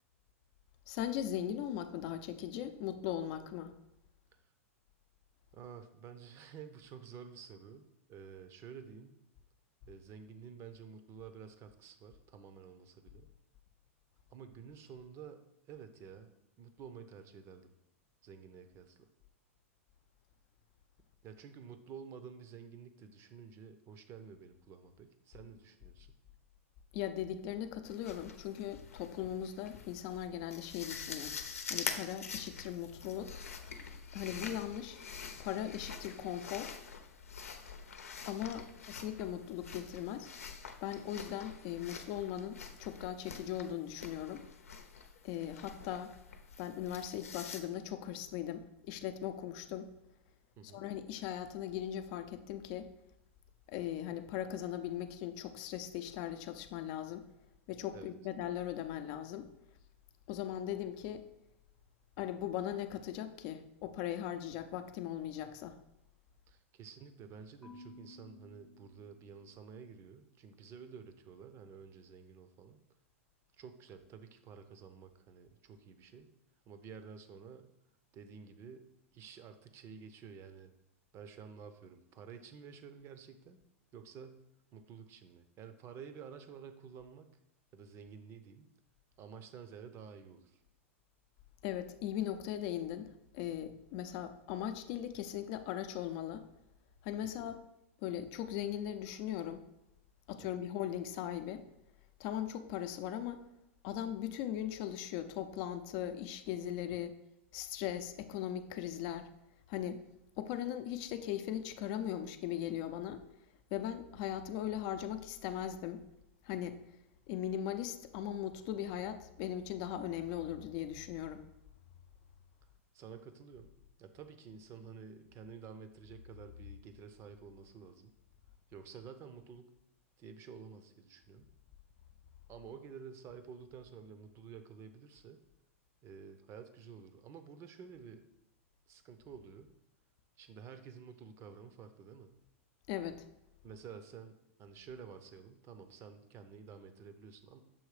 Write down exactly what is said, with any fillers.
Sence zengin olmak mı daha çekici, mutlu olmak mı? Aa, bence bu çok zor bir soru. Ee, şöyle diyeyim. E, zenginliğin bence mutluluğa biraz katkısı var. Tamamen olmasa bile. Ama günün sonunda evet ya. Mutlu olmayı tercih ederdim. Zenginliğe kıyasla. Ya çünkü mutlu olmadığım bir zenginlik de düşününce hoş gelmiyor benim kulağıma pek. Sen ne düşünüyorsun? Ya dediklerine katılıyorum. Çünkü toplumumuzda insanlar genelde şey düşünüyor. Hani para eşittir mutluluk. Hani bu yanlış. Para eşittir konfor. Ama kesinlikle mutluluk getirmez. Ben o yüzden e, mutlu olmanın çok daha çekici olduğunu düşünüyorum. E, hatta ben üniversiteye ilk başladığımda çok hırslıydım. İşletme okumuştum. Hı hı. Sonra hani iş hayatına girince fark ettim ki e, hani para kazanabilmek için çok stresli işlerde çalışman lazım ve çok büyük Evet. bedeller ödemen lazım. O zaman dedim ki hani bu bana ne katacak ki? O parayı harcayacak vaktim olmayacaksa. Kesinlikle bence de birçok insan hani burada bir yanılsamaya giriyor. Çünkü bize öyle öğretiyorlar. Hani önce zengin ol falan. Çok güzel. Tabii ki para kazanmak hani çok iyi bir şey. Ama bir yerden sonra dediğin gibi iş artık şeyi geçiyor yani. Ben şu an ne yapıyorum? Para için mi yaşıyorum gerçekten? Yoksa mutluluk için mi? Yani parayı bir araç olarak kullanmak ya da zenginliği diyeyim. Amaçtan ziyade daha iyi olur. Evet, iyi bir noktaya değindin. Ee, mesela amaç değil de kesinlikle araç olmalı. Hani mesela böyle çok zenginleri düşünüyorum. Atıyorum bir holding sahibi. Tamam çok parası var ama adam bütün gün çalışıyor. Toplantı, iş gezileri, stres, ekonomik krizler. Hani o paranın hiç de keyfini çıkaramıyormuş gibi geliyor bana. Ve ben hayatımı öyle harcamak istemezdim. Hani e, minimalist ama mutlu bir hayat benim için daha önemli olurdu diye düşünüyorum. Sana katılıyorum. Ya tabii ki insanın hani kendini devam ettirecek kadar bir getire sahip olması lazım. Yoksa zaten mutluluk diye bir şey olamaz diye düşünüyorum. Ama o gelire sahip olduktan sonra bile mutluluğu yakalayabilirse e, hayat güzel olur. Ama burada şöyle bir sıkıntı oluyor. Şimdi herkesin mutluluk kavramı farklı değil mi? Evet. Mesela sen hani şöyle varsayalım. Tamam sen kendini idame ettirebiliyorsun ama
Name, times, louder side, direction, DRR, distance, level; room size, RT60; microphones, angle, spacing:
voice 1, 0.9-3.7 26.9-31.4 31.7-33.4 34.1-35.0 35.4-36.7 38.3-40.3 40.8-44.4 45.2-46.1 46.6-49.9 50.7-52.9 53.7-57.3 57.7-59.5 60.3-61.2 62.2-65.8 91.6-96.4 97.0-97.6 98.0-99.6 100.3-101.6 102.2-103.4 103.8-107.1 107.5-109.3 109.7-110.0 110.4-113.2 113.7-116.0 116.4-116.8 117.3-121.4 142.9-143.3, left 11 dB, 50° left, 9 dB, 0.6 m, -39 dB
voice 2, 5.5-9.2 9.9-13.3 14.3-16.3 16.6-17.7 18.2-19.1 21.2-26.2 34.3-34.6 38.6-38.7 50.6-50.8 57.9-58.1 66.5-72.8 73.6-76.3 76.7-77.7 78.1-78.9 79.1-80.7 81.1-83.6 83.9-84.5 84.7-87.3 87.7-88.7 89.2-90.6 97.2-97.5 100.4-100.6 122.9-123.7 124.0-128.1 128.7-129.7 130.2-131.5 132.5-135.4 136.0-138.2 138.9-139.7 140.4-142.3 143.6-144.3 144.6-147.6, right 6 dB, 35° right, 9 dB, 0.7 m, -51 dB
apple eating, 27.8-47.6, left 5 dB, 85° left, 0.7 m, -46 dB
Marimba xylophone / Wood, 67.6-69.8, left 3 dB, 5° left, 0.7 m, -56 dB
7.0 x 3.1 x 4.9 m, 0.87 s
hypercardioid pair, 110°, 8 cm